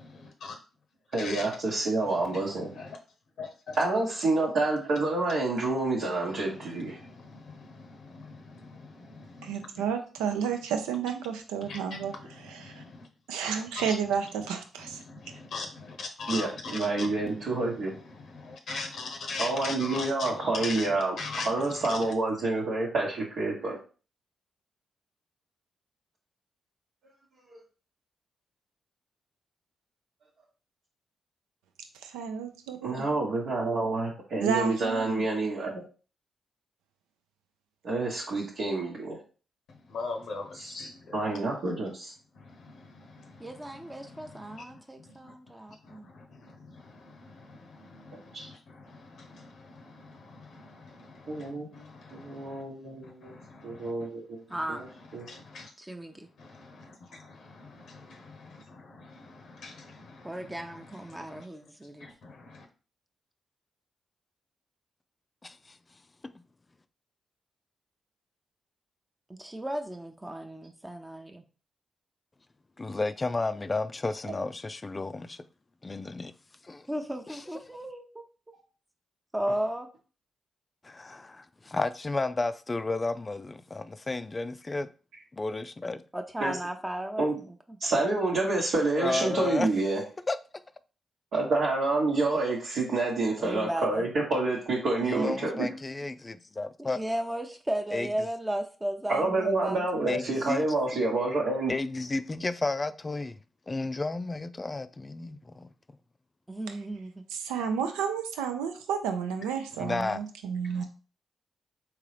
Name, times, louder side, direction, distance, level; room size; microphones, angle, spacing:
voice 1, 1.1-2.7 3.8-7.0 16.3-17.9 19.4-23.8 27.5-27.6 32.8-35.7 37.8-39.2 40.5-42.1 48.3-48.5 51.3-51.7 52.1-53.3 53.6-54.4 54.7-54.9 55.1-55.3 74.3-74.4 86.4-86.6 87.2-87.3 87.8-90.0 91.3-95.7 99.1-101.7, right 2 dB, 70° right, 0.9 m, -28 dB
voice 2, 3.4-3.8 7.0-7.4 7.7-7.9 8.1-8.8 9.1-9.5 11.7-12.0 12.6-13.0 13.7-13.9 15.1-17.1 18.4-20.3 20.6-20.9 21.2-21.5 21.9-22.0 39.9-40.9 47.5-48.6 49.2-49.5 49.8-52.6 53.3-53.9 55.3-55.7 56.4-56.8 57.2-60.3 62.2-62.6, left 4 dB, 75° left, 0.6 m, -40 dB
voice 3, 9.4-12.8 13.3-15.0 32.0-33.0 34.4-35.2 107.3-110.8, right 7 dB, 90° right, 0.4 m, -31 dB
voice 4, 43.4-46.1 54.5-54.8 55.8-56.3 60.2-62.1 69.3-71.4 76.9-78.2 79.3-79.9 86.1-87.8 93.4-94.1 95.2-95.3 96.8-100.5 106.5-107.2, right 1 dB, 15° right, 0.6 m, -35 dB
voice 5, 65.4-65.8 72.8-75.4 75.8-76.3 76.6-76.9 77.3-77.7 80.8-84.9 85.3-86.0 89.0-89.7 90.3-90.4 95.0-97.0 97.9-98.1 100.1-100.7 101.7-103.4 103.7-105.7 109.8-110.2, left 3 dB, 35° left, 0.3 m, -32 dB
3.7 x 3.0 x 3.2 m
hypercardioid pair, 45°, 0 cm